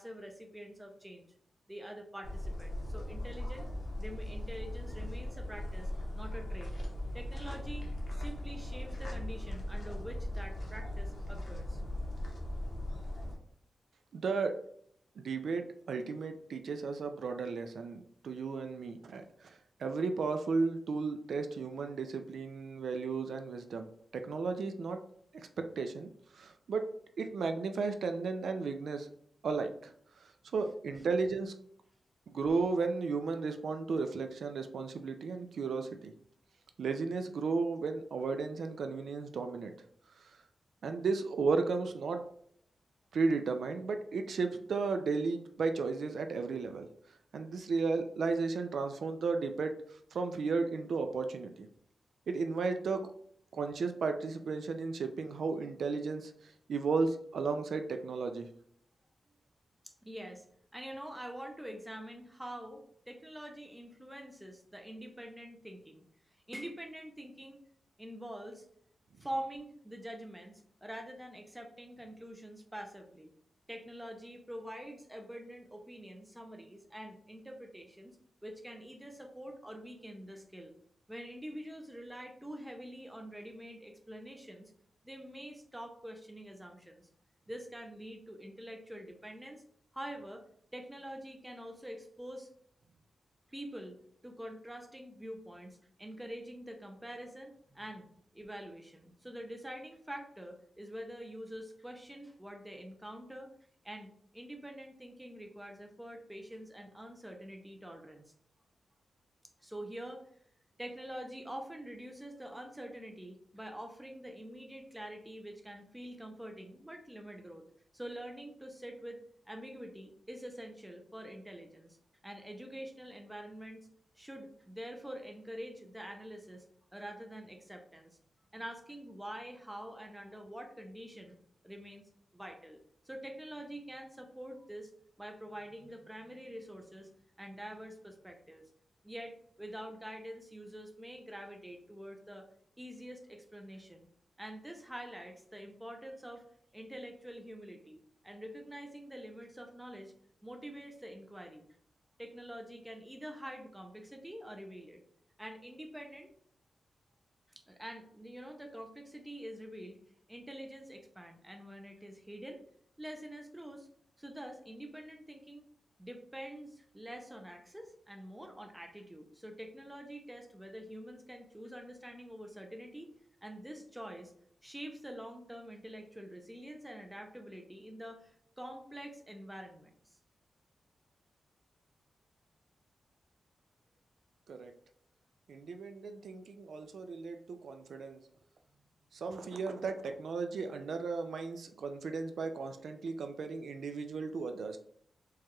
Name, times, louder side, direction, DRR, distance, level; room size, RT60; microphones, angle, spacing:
voice 1, 0.0-1.3 1.7-3.7 4.0-6.7 7.1-11.8 59.8-60.5 60.7-66.1 66.5-67.6 68.0-68.6 69.2-73.3 73.7-78.2 78.4-80.7 81.1-84.7 85.0-87.1 87.5-89.6 89.9-90.5 90.7-92.5 93.5-94.0 94.2-98.1 98.3-103.5 103.8-108.3 109.6-110.2 110.8-117.7 117.9-119.2 119.5-122.0 122.2-123.9 124.2-126.7 126.9-128.2 128.5-131.3 131.6-132.0 132.3-134.9 135.2-138.7 139.0-142.5 142.8-144.1 144.4-146.4 146.7-150.1 150.4-151.7 152.2-155.0 155.4-156.3 157.6-160.0 160.3-162.6 163.0-163.9 164.2-165.6 166.0-173.1 173.4-174.3 174.6-180.0, equal, 5° right, 3 dB, 0.5 m, -46 dB
sound 1, 2.2-13.4, left 1 dB, 45° left, 0.8 m, -39 dB
voice 2, 14.1-14.5 15.2-23.9 24.1-25.0 25.8-26.8 27.2-29.1 29.4-29.9 30.5-31.5 32.3-36.1 36.8-39.7 40.8-42.2 43.1-46.9 47.3-49.7 50.1-51.7 52.3-53.0 53.5-58.5 184.5-184.7 185.5-188.2 189.1-194.8, right 4 dB, 70° right, 6 dB, 0.3 m, -34 dB
4.6 x 2.3 x 3.0 m, 0.65 s
wide cardioid pair, 170°, 0 cm